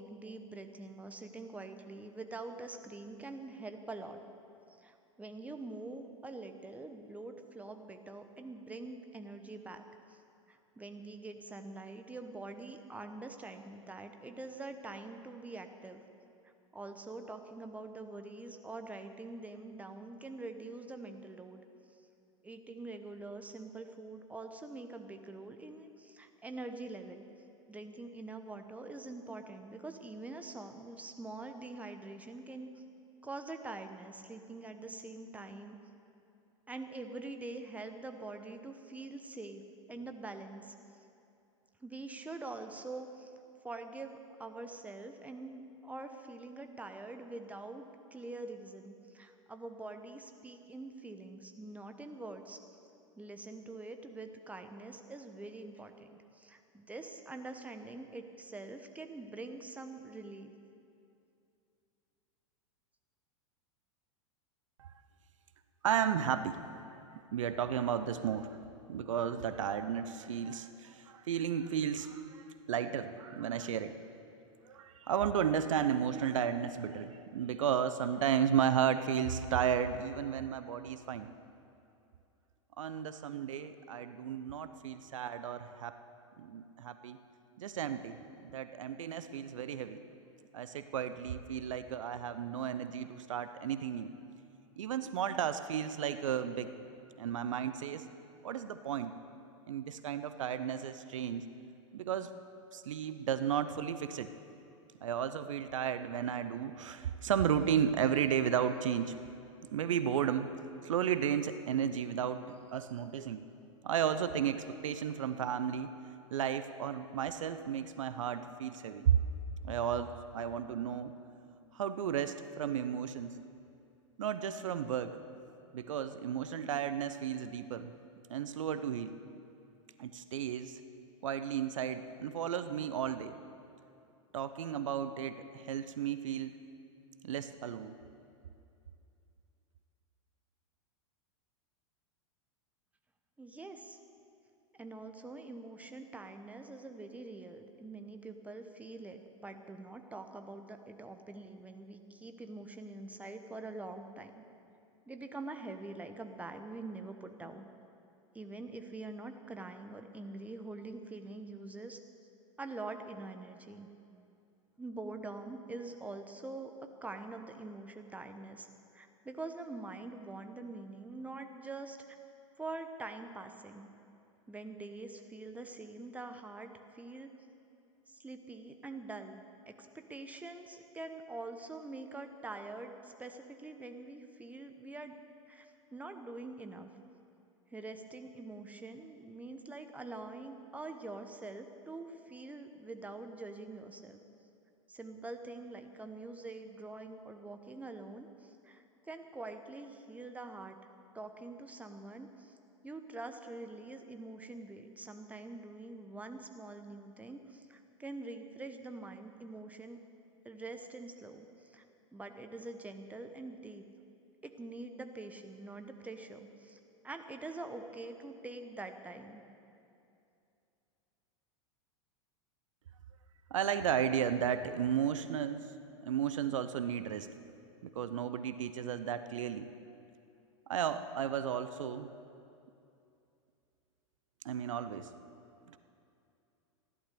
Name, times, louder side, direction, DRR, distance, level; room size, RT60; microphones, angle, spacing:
voice 1, 0.0-4.2 4.7-10.2 10.5-16.0 16.7-21.6 22.4-27.2 27.7-32.8 33.2-35.8 36.7-39.6 39.9-40.7 41.8-43.3 43.6-52.8 53.2-60.5 143.4-144.0 144.8-154.4 155.1-157.6 158.3-162.0 162.6-163.9 164.8-168.7 168.9-172.2 172.6-173.9 174.5-177.3 178.1-185.2 185.5-186.9 187.7-194.2 194.9-200.8 201.1-202.6 202.8-210.0 210.4-211.8 212.1-213.8 214.4-219.4, right 2 dB, 10° right, 6 dB, 1.0 m, -45 dB
voice 2, 65.8-67.0 67.3-68.6 68.9-74.0 74.6-81.3 82.8-85.9 86.4-87.2 87.6-88.2 88.4-90.0 90.5-94.1 94.8-96.7 97.2-98.0 98.4-99.1 99.7-101.5 101.9-102.3 102.7-104.3 105.0-109.2 109.7-110.5 110.8-113.4 113.8-115.9 116.3-119.2 119.6-121.1 121.7-123.4 124.2-125.2 125.7-127.9 128.3-129.1 130.0-130.8 131.2-133.4 134.3-136.5 137.2-138.0 223.5-225.7 226.0-227.3 227.8-229.7 230.7-232.1 234.4-235.1 235.7-235.8, right 9 dB, 70° right, 12 dB, 0.6 m, -33 dB
15.0 x 11.5 x 6.8 m, 2.6 s
hypercardioid pair, 95°, 17 cm